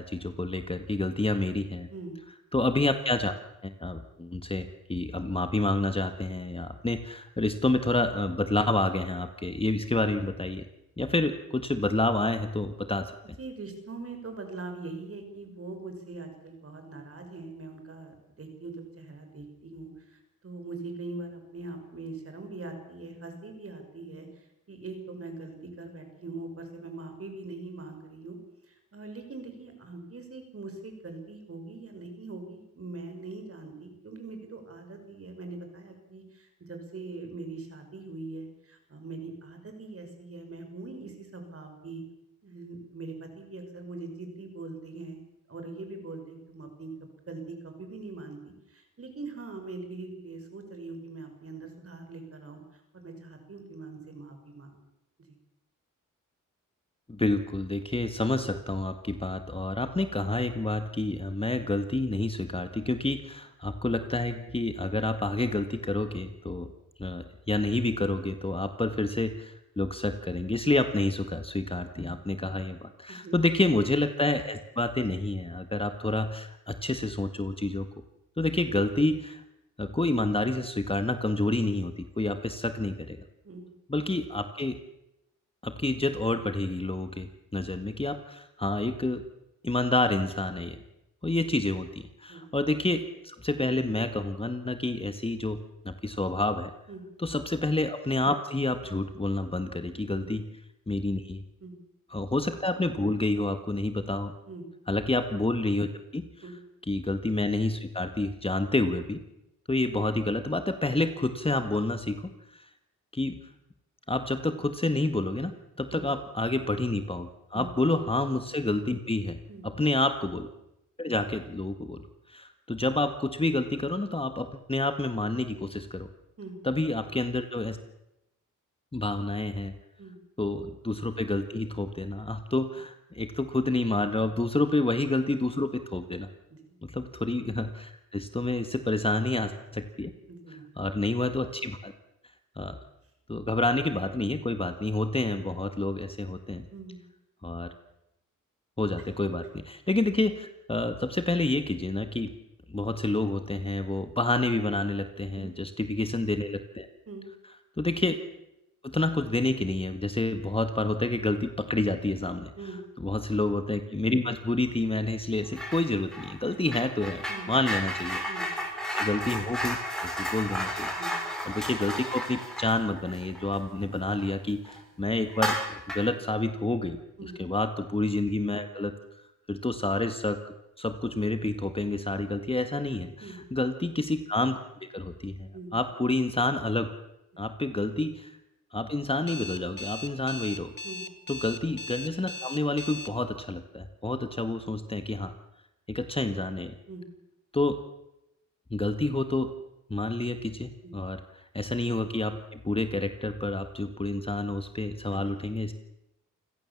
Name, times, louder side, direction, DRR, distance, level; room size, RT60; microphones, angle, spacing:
voice 1, 0.0-1.9 2.5-3.3 3.6-10.6 11.0-13.1 57.1-66.7 67.0-77.9 78.4-79.4 79.8-83.2 83.9-84.8 85.6-89.2 89.6-90.8 91.2-95.6 95.8-96.7 97.2-100.4 100.9-101.4 102.1-104.3 104.9-105.9 106.1-106.3 106.9-109.2 109.7-112.6 113.1-113.4 114.1-119.4 119.6-120.5 121.0-122.0 122.3-126.1 126.6-127.8 128.9-129.7 130.4-136.3 136.8-140.1 140.5-141.9 142.6-142.8 143.3-146.6 147.4-147.7 148.8-152.3 152.7-156.9 157.8-158.2 158.8-162.5 163.0-168.2 168.9-177.0 177.4-178.9 179.5-180.4 180.8-186.9 187.4-188.3 188.7-190.7 191.3-195.3 195.9-196.7 197.5-197.8 198.7-199.5 199.9-201.2 201.5-205.7, left 2 dB, 15° left, 9 dB, 1.7 m, -29 dB
voice 2, 13.4-28.4 28.7-42.0 42.4-45.2 45.5-46.9 47.3-54.8 55.3-55.4 73.1-73.4 83.4-83.7 92.3-92.4 96.9-97.0 100.2-100.3 101.6-101.8 104.5-104.7 106.4-106.5 115.9-116.0 117.5-117.7 119.5-119.7 126.4-126.6 130.0-130.2 136.5-136.8 140.3-140.6 146.7-147.0 155.3-155.5 157.1-157.3 162.6-162.8 167.3-167.5 168.3-168.6 171.0-171.2 177.2-177.4 183.2-183.4 185.5-185.7 190.8-191.0 196.9-197.0 200.8-201.0 205.1-205.3, right 3 dB, 45° right, 5 dB, 6.2 m, -42 dB
sound 1, 165.5-165.9 166.1-174.3 174.6-174.8 175.3-176.2, equal, ahead, 6.6 m, -33 dB
Alarm, 189.3-193.1, left 3 dB, 35° left, 2.0 m, -37 dB
28.5 x 16.5 x 7.4 m, 0.86 s
cardioid pair, 95°, 32 cm